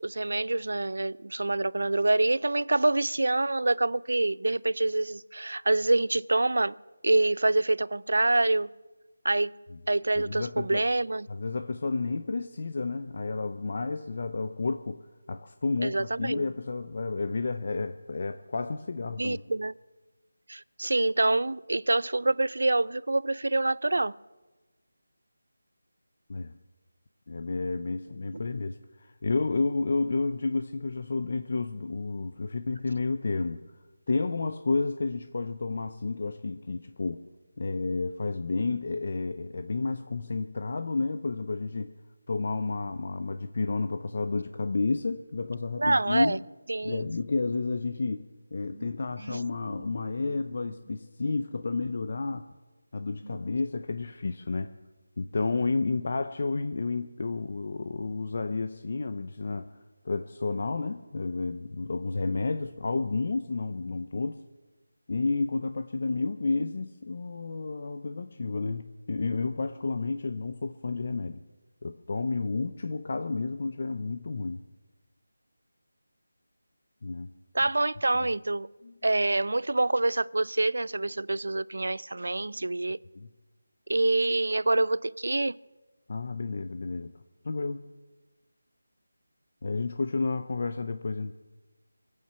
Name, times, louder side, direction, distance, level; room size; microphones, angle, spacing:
voice 1, 0.0-6.7 7.0-8.7 9.2-9.5 9.9-11.3 15.8-16.4 19.2-19.7 20.5-24.2 45.8-46.4 46.7-47.1 48.7-48.9 49.2-49.4 49.7-49.9 53.2-53.4 77.5-78.7 79.0-83.0 83.9-85.6, right 2 dB, 70° right, 0.4 m, -26 dB
voice 2, 10.2-10.8 11.3-15.0 15.3-19.4 26.3-26.5 27.3-33.6 34.1-37.2 37.6-41.9 42.3-46.4 46.8-48.2 48.5-52.5 52.9-54.7 55.2-59.7 60.0-64.4 65.1-71.4 71.8-74.6 77.0-77.3 78.1-78.3 78.8-78.9 83.2-83.3 86.1-87.1 87.4-87.9 89.6-91.3, left 3 dB, 35° left, 0.5 m, -31 dB
22.5 x 8.8 x 6.8 m
figure-of-eight pair, 175°, 0 cm